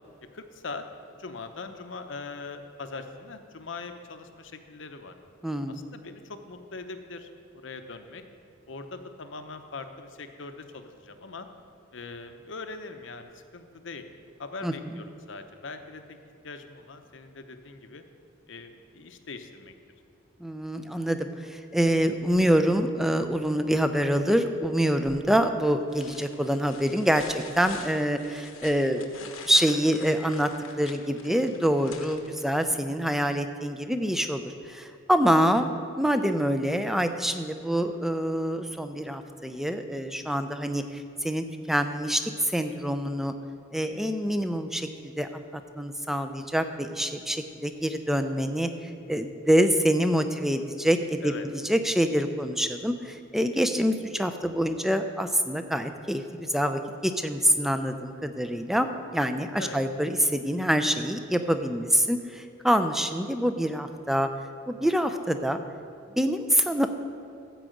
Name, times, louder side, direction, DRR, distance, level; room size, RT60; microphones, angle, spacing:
voice 1, 0.3-0.8 1.2-5.1 5.7-7.3 7.5-8.2 8.7-11.5 11.9-14.1 14.4-16.2 16.4-18.0 18.5-19.7 35.4-35.6 51.2-51.5 59.6-59.8, left 3 dB, 65° left, 7 dB, 0.8 m, -41 dB
voice 2, 5.4-5.8 14.6-15.0 20.4-29.0 29.5-30.5 30.8-43.3 43.7-64.3 64.7-65.6 66.2-66.9, equal, ahead, 8 dB, 0.5 m, -26 dB
sound 1, 25.9-32.8 34.6-34.7, left 5 dB, 90° left, 1.1 m, -46 dB
14.0 x 4.9 x 7.8 m, 2.6 s
head